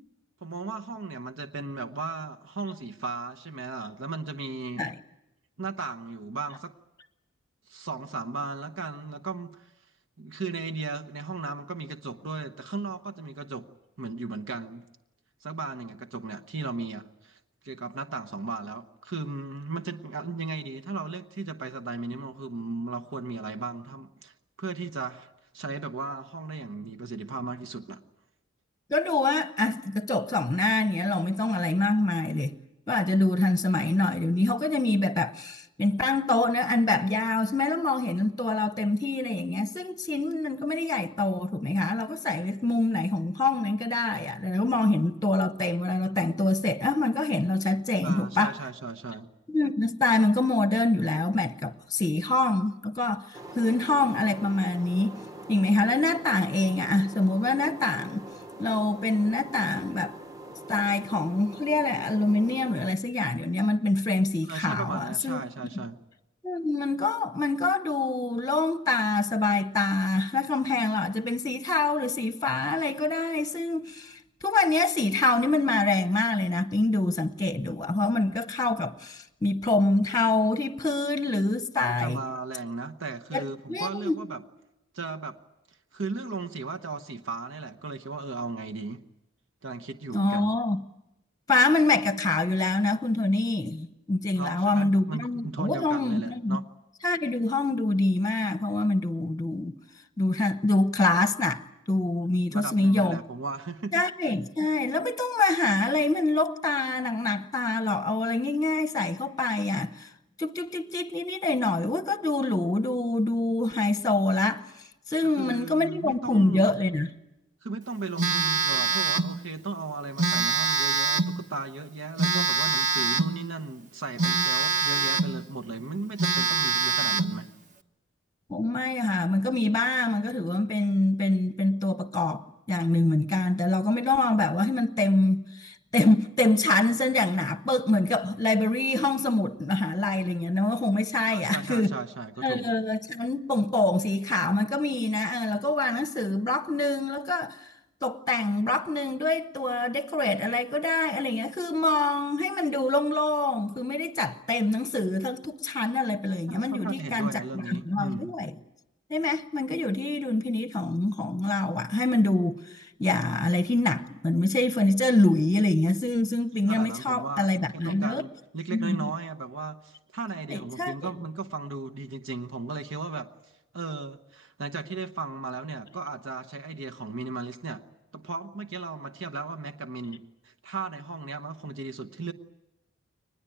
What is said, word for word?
ผมมองว่าห้องเนี่ยมันจะเป็นแบบว่าห้องสีฟ้าใช่ไหมล่ะแล้วมันจะมีใช่หน้าต่างอยู่บ้างสักสองสามบานแล้วกันแล้วก็คือในไอเดียในห้องน้ำมันก็มีกระจกด้วยแต่ข้างนอกก็จะมีกระจกเหมือนอยู่เหมือนกันสักบานหนึ่งอะกระจกเนี่ยที่เรามีอะเกี่ยวกับหน้าต่างสองบานแล้วคือมันจะยังไงดีถ้าเราเลือกที่จะไปสไตล์มินิมอลคือเราควรมีอะไรบ้างทำเพื่อที่จะใช้แบบว่าห้องได้อย่างมีประสิทธิภาพมากที่สุดนะก็ดูว่าอ่ะกระจกสองหน้าเนี้ยเราไม่ต้องอะไรมากมายเลยก็อาจจะดูทันสมัยหน่อยเดี๋ยวนี้เขาก็จะมีแบบแบบเป็นตั้งโต๊ะเนอะอันแบบยาวใช่ไหมแล้วมองเห็นตัวเราเต็มที่อะไรอย่างเงี้ยซึ่งชิ้นมันก็ไม่ได้ใหญ่โตถูกไหมคะเราก็ใส่ไว้มุมไหนของห้องนั้นก็ได้อะแล้วก็มองเห็นตัวเราเต็มเวลาเราแต่งตัวเสร็จอ่ะมันก็เห็นเราชัดเจนอ่าถูกปะ ใช่ใช่ใช่ใช่อืมสไตล์มันก็โมเดิร์นอยู่แล้วแมทกับสีห้องแล้วก็พื้นห้องอะไรประมาณนี้จริงไหมคะแล้วหน้าต่างเองอะอะสมมุติว่าหน้าต่างเราเป็นหน้าต่างแบบสไตล์ของเรียกอะไรอลูมิเนียมหรืออะไรสักอย่างเดี๋ยวนี้มันเป็นเฟรมสีขาวใช่ใช่ประมาณอะซึ่ง นั้นใช่ใช่ใช่อืมมันก็มันก็ดูโล่งตาสบายตาและกำแพงเราอาจจะเป็นสีเทาหรือสีฟ้าอะไรก็ได้ซึ่งทุกวันนี้สีเทานี่มันมาแรงมากเลยนะปิ๊งดูสังเกตดูอะเพราะมันก็เข้ากับมีพรมเทาที่พื้นหรือสไตล์จะมาแรงนะแต่คือผมก็เลือกว่าแบบจะแบบคือเลือกลงสีว่าจะเอาสีฟ้านี่แหละก็เลยคิดว่าเออเอาไงดีกำลังคิดอยู่อ๋อเหมือนกันฟ้ามันแมทกับขาวอยู่แล้วนะคุณโทนี่จริงๆแล้วว่าเนาะใช่ไหมมันดูมันห้องโอ้โทนเดียวห้องกันเลยแหละเนาะใช่ดูห้องดูดีมากเพราะว่ามันดูดูดูทันดูคลาสน่ะดูมีทระดับหนึ่งเลยแหศนิยม ละผมว่า ใช่ใช่แล้วไม่ต้องมาหาอะไรมันลกตาหนักๆตาหรอกเอาอะไรง่ายๆใส่เข้าไปอ่ะจุ๊บจุ๊บจิ๊บจิ๊บนิดๆหน่อยๆโอ้ยก็ดูหรูดูดูไฮโซละซึ่งคือมันก็ไม่ได้ลไม่ต้อง งทุนเยอะเลยนะคือไม่ต้องไปลงทุนแบบว่าเพราะว่าโอเคต้องเอาอะไรมาใส่ในห้องเยอะแยะตุ๊กตาเยอะแยะแล้วก็แบบว่าหนังสือนู่นนี่นั่นใส่เป็นเชลฟ์เยอะแยะไปเลยหมดเลยไม่ไม่จำเป็นต้องมีเยอะขนาดนั้นไหมคงไม่อะค่ะมันก็มีบ้างมันก็ถือว่ามันเป็นเป็นเป็นตัวประกอบอย่างหนึ่งเหมือนกันแต่เราก็ไม่ต้องเอาแบบว่าให้มันเต็มเต็มเต็มชั้นซะอย่างหนาปึกเหมือนกับไลบรารีห้องสมุดมหาลัยอะไรเงี้ยนะว่าคงไม่ใช่อ่าอ่ะคือ ใช่ใช่ใช่ใช่ก็เออถูกชั้นโปร่งๆสีขาวมันก็มีนะเออแล้วก็วางหนังสือบล็อกหนึ่งแล้วก็ตกแต่งบล็อกหนึ่งด้วยตัวเดคอเรทอะไรก็ได้อะไรเงี้ยคือมองให้มันดูโล่งๆคือไม่ได้จัดเต็มหนังสือทั้งทุกชั้นอะไรไปเลยอย่างเงี้ยมันอยู่ค่อนข้างที่การจัดเห็นด้วยในเรื่องวางของเรานี้อืมด้วยใช่ไหมมันก็อยู่ที่ดุลพินิจของของเราอะให้มันดูอย่าอะไรที่หนักเหมือนไม่ใช่เฟอร์นิเจอร์หลุยอะไรอย่างเงี้ยซึ่งซึ่งปิงขนาดยังไม่ชอบนั้นผมว่าอะไรแบบแค่ต้องการนั้นเลยอืเล็กม ๆน้อยๆอะแบบว่าถ้าในไอเดียของคุณใช่ปิงก็มันก็ฟังดูดีจริงๆผมก็เลยคิดว่าแบบเออหลังจากที่ได้ฟังมาแล้วเนี่ยก็อาจจะใช้ไอเดียของมินิมอลิสต์เนี่ยเพราะเมื่อกี้เรามาเทียบแล้วว่าแม็กกับมินถ้าในห้องเนี้ยมันคงจะดีสุดที่เลือก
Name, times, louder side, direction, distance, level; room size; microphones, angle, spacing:
voice 1, 0.4-4.9 5.6-6.7 7.7-9.7 10.2-13.7 14.0-14.9 15.4-17.4 17.6-25.3 25.5-28.0 48.0-49.3 64.5-66.0 81.8-84.4 84.9-85.4 85.9-89.0 89.6-90.5 94.3-96.6 102.5-104.1 115.2-116.7 117.6-127.5 141.3-142.7 156.5-158.3 166.7-168.3 168.5-173.3 173.7-177.8 178.1-182.3, right 4 dB, 80° right, 1.0 m, -36 dB
voice 2, 28.9-32.5 32.9-48.5 49.5-55.1 55.5-58.3 58.6-60.1 60.7-65.4 66.4-82.2 83.3-84.2 90.1-90.8 91.5-96.6 97.0-99.7 100.2-103.2 103.9-110.1 110.4-114.6 115.1-117.1 128.5-132.4 132.7-141.9 142.4-147.7 148.0-158.5 159.1-168.2 168.7-169.1 170.5-170.9, left 2 dB, 20° left, 0.8 m, -25 dB
sound 1, 53.3-62.9, right 2 dB, 15° right, 1.0 m, -43 dB
Telephone, 118.2-119.4 120.2-121.4 122.2-123.4 124.2-125.4 125.8-125.9 126.2-127.4, right 4 dB, 40° right, 1.2 m, -24 dB
23.5 x 20.5 x 9.1 m
head